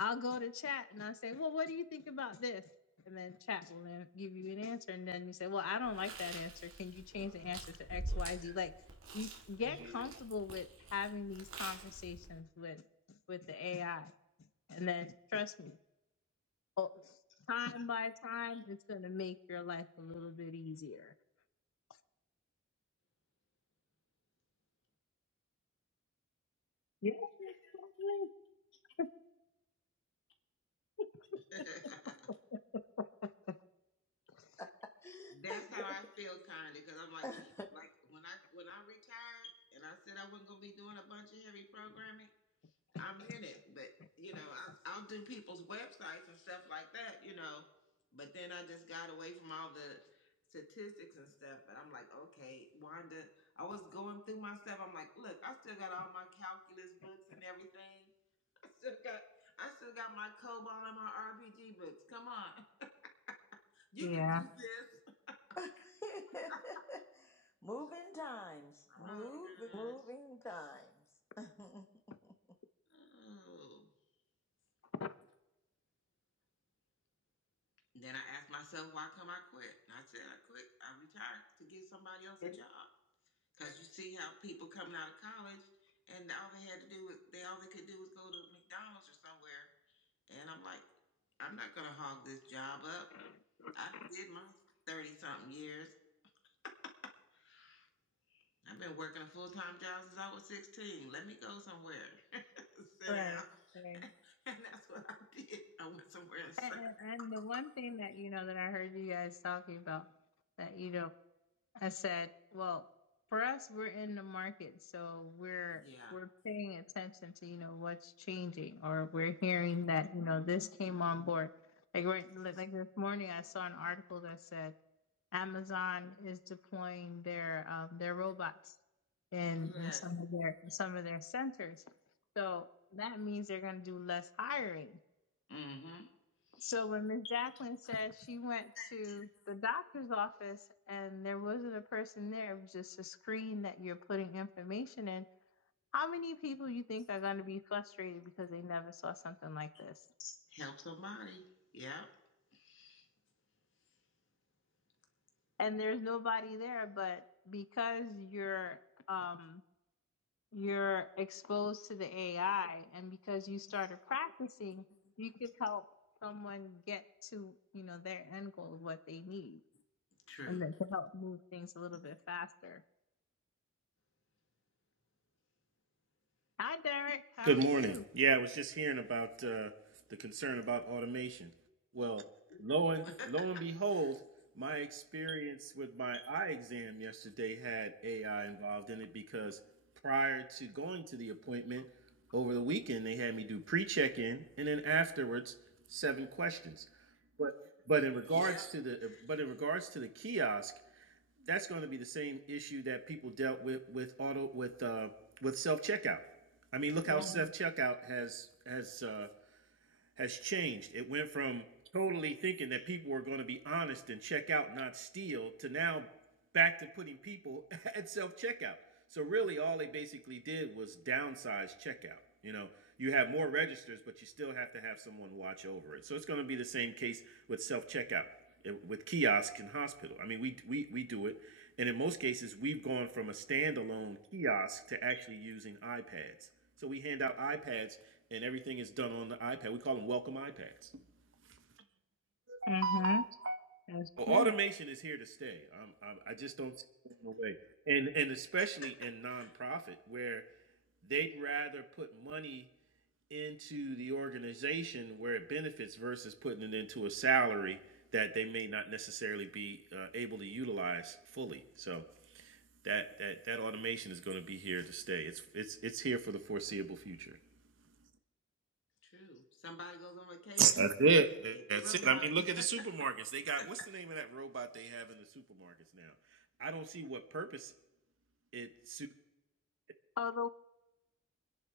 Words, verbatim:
I'll go to chat and I say, well, what do you think about this? And then chat will then give you an answer. And then you say, well, I don't like that answer. Can you change the answer to X, Y, Z? Like, you get comfortable with having these conversations with, with the A I. And then trust me, oh, time by time, it's going to make your life a little bit easier. Yeah. That's how I feel, kind of, because I'm like, like when I when I retired and I said I wasn't gonna be doing a bunch of heavy programming, I'm in it. But you know, I, I'll do people's websites and stuff like that, you know. But then I just got away from all the statistics and stuff. But I'm like, okay, Wanda, I was going through my stuff. I'm like, look, I still got all my calculus books and everything. I still got, I still got my COBOL and my R P G books. Come on. You yeah. can do this. Moving times. Move, oh, moving times. Oh. Then I asked myself, why come I quit? And I said, I quit. I retired to give somebody else a job. Because you see how people coming out of college and all they had to do was, they all they could do was go to McDonald's or somewhere. And I'm like, I'm not going to hog this job up. I did my thirty-something years. I've been working a full-time job since I was sixteen. Let me go somewhere. Right, right. And that's what I did. I went somewhere and, and And the one thing that, you know, that I heard you guys talking about, that, you know, I said, well, for us, we're in the market, so we're yeah. we're paying attention to, you know, what's changing, or we're hearing that, you know, this came on board. Like, like this morning, I saw an article that said Amazon is deploying their um, their robots in, yes. in some of their some of their centers. So that means they're going to do less hiring. Mm-hmm. So when Miz Jacqueline said she went to the doctor's office and there wasn't a person there, it was just a screen that you're putting information in. How many people you think are going to be frustrated because they never saw something like this? Help somebody. Yeah. And there's nobody there, but because you're um, you're exposed to the A I, and because you started practicing, you could help someone get to, you know, their end goal of what they need. True. And then to help move things a little bit faster. Hi, Derek. How Good morning. You? Yeah, I was just hearing about uh, the concern about automation. Well, lo and, lo and behold, my experience with my eye exam yesterday had A I involved in it, because prior to going to the appointment over the weekend, they had me do pre-check-in, and then afterwards, seven questions. But but in regards yeah. to the but in regards to the kiosk, that's going to be the same issue that people dealt with with auto with uh, with self-checkout. I mean, look how self-checkout has has uh, has changed. It went from totally thinking that people were going to be honest and check out, not steal, to now back to putting people at self-checkout. So really all they basically did was downsize checkout. You know, you have more registers, but you still have to have someone watch over it. So it's going to be the same case with self-checkout, with kiosks in hospital. I mean, we, we, we do it. And in most cases, we've gone from a standalone kiosk to actually using iPads. So we hand out iPads and everything is done on the iPad. We call them welcome iPads. Mm-hmm. Well, automation is here to stay. Um, I, I just don't see it in the way. And, and especially in nonprofit, where they'd rather put money into the organization where it benefits versus putting it into a salary that they may not necessarily be uh, able to utilize fully. So that that that automation is going to be here to stay. It's it's it's here for the foreseeable future. True. Somebody goes on vacation. That's it. That's it. I mean, look at the supermarkets. They got, what's the name of that robot they have in the supermarkets now? I don't see what purpose it suits. Oh, the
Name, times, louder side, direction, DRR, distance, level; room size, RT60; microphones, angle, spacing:
voice 1, 0.0-2.6 3.1-8.7 9.1-12.8 13.3-14.1 14.7-15.8 16.8-17.2 17.5-21.1 27.0-28.3 29.0-29.1 31.0-31.1 32.5-32.6 33.0-33.6 34.4-34.5 42.9-43.0 64.0-64.4 75.0-75.2 82.4-82.6 93.1-93.3 93.6-93.7 103.1-103.4 103.8-104.0 106.6-110.1 110.6-111.1 111.7-112.9 113.3-115.8 116.1-121.5 121.9-124.7 125.3-128.7 129.3-131.8 132.4-135.0 136.6-140.6 140.9-145.2 145.9-149.9 155.6-158.8 159.1-159.6 160.5-164.8 165.2-165.8 166.2-169.6 170.5-172.8 176.6-178.0 182.5-182.6 207.1-207.3 242.7-243.2 243.9-244.5 280.2-280.5, left 5 dB, 90° left, 15 dB, 0.6 m, -40 dB
Chewing mastication, 5.8-12.4, right 2 dB, 80° right, 2.1 m, -46 dB
voice 2, 31.5-32.1 35.3-42.3 43.0-43.9 44.2-47.6 48.1-58.1 58.8-62.9 63.7-64.8 65.3-65.4 66.5-66.6 68.9-70.0 72.9-73.9 77.9-82.8 83.6-89.7 90.3-90.8 91.4-93.1 93.7-94.5 94.9-95.9 96.6-96.9 97.3-97.9 98.3-103.4 103.7-106.7 115.7-116.2 129.5-130.1 135.5-136.1 136.5-136.8 137.2-137.4 138.7-139.2 147.0-147.1 150.2-151.4 151.7-152.1 152.5-153.1 164.9-165.0 170.3-170.6 183.0-183.4 183.9-184.1 186.1-186.3 198.2-198.7 199.0-199.2 212.7-212.9 235.1-235.2 248.6-248.7 249.3-249.5 269.0-270.9 271.5-272.3 272.6-272.7 273.0-273.1 273.6-273.7, left 3 dB, 65° left, 5 dB, 1.7 m, -49 dB
voice 3, 35.0-35.9 37.2-37.7 65.6-67.0 67.3-71.0 71.4-71.9 72.2-72.3, left 1 dB, 15° left, 5 dB, 1.2 m, -47 dB
voice 4, 177.4-179.7 180.1-181.5 181.9-182.2 182.6-184.2 184.5-189.6 190.0-191.8 192.3-195.5 195.9-196.8 197.4-197.5 197.9-200.7 201.4-205.1 205.4-206.2 206.7-209.3 210.2-211.6 211.9-216.1 216.5-218.8 219.1-222.7 223.0-228.3 228.6-236.3 236.8-238.0 238.3-240.9 242.5-243.6 244.2-246.7 247.2-247.5 247.9-250.4 251.0-252.7 253.3-257.8 258.1-262.0 262.3-262.6 262.8-267.4 270.6-276.1 276.6-277.7 278.5-279.1, right 4 dB, 65° right, 10 dB, 1.0 m, -36 dB
27.0 x 10.5 x 3.5 m, 0.97 s
head